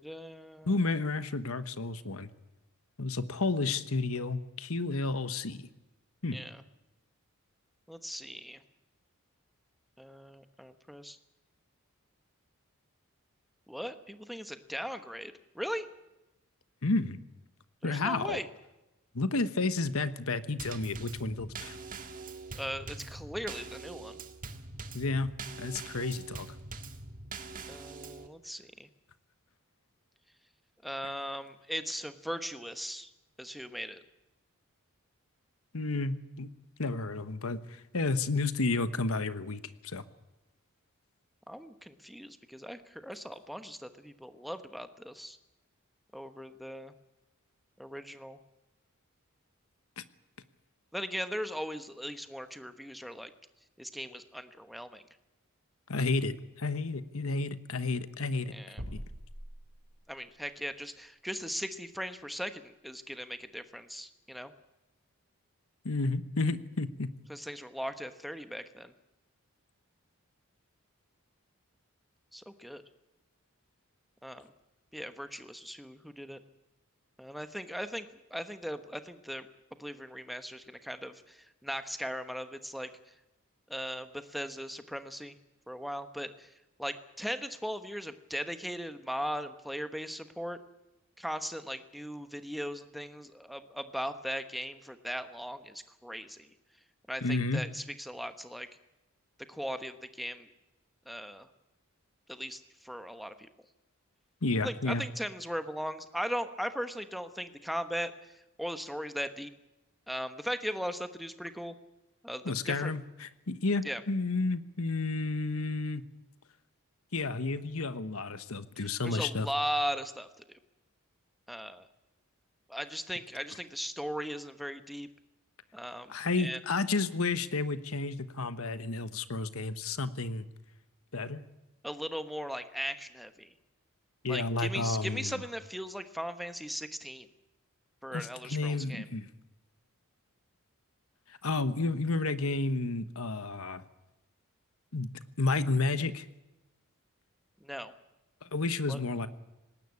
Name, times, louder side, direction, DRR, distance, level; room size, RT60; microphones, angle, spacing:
voice 1, 0.0-0.7 6.3-6.6 7.9-8.6 10.0-11.2 13.7-15.9 17.8-18.5 22.5-24.2 27.7-28.9 30.8-33.1 33.4-34.0 41.5-45.4 46.1-46.9 47.8-48.4 50.9-53.3 53.8-55.0 58.5-58.8 60.1-64.5 67.3-68.9 72.3-72.8 74.2-74.5 74.9-76.4 77.2-79.5 79.8-82.9 83.7-85.3 85.7-86.5 86.8-90.6 91.2-96.5 97.1-98.7 99.5-100.5 101.1-101.5 102.3-103.5 104.6-108.1 108.6-109.5 110.1-111.7 112.2-112.9 113.8-114.0 118.8-120.4 121.5-121.9 122.7-125.1 125.7-126.6 131.8-133.5 134.3-137.3 138.0-139.0 147.6-147.9 148.9-149.0, equal, ahead, 9 dB, 1.1 m, -38 dB
voice 2, 0.6-2.3 3.0-5.7 6.2-6.4 16.8-17.2 17.8-18.4 19.1-21.8 24.9-25.3 25.6-26.5 35.7-36.5 36.8-40.0 50.0-50.1 55.9-58.5 58.9-59.0 65.8-67.1 97.2-97.6 104.4-105.0 112.4-116.0 117.1-119.5 126.1-130.5 131.1-131.5 134.2-135.4 138.1-139.3 141.3-143.8 144.9-146.3 148.4-149.3, left 3 dB, 70° left, 13 dB, 1.2 m, -31 dB
Drum kit / Snare drum / Bass drum, 20.6-28.3, right 3 dB, 40° right, 1.6 m, -44 dB
sound 1, 58.8-60.4, equal, 60° right, 4.1 m, -43 dB
19.5 x 18.0 x 9.6 m, 0.98 s
head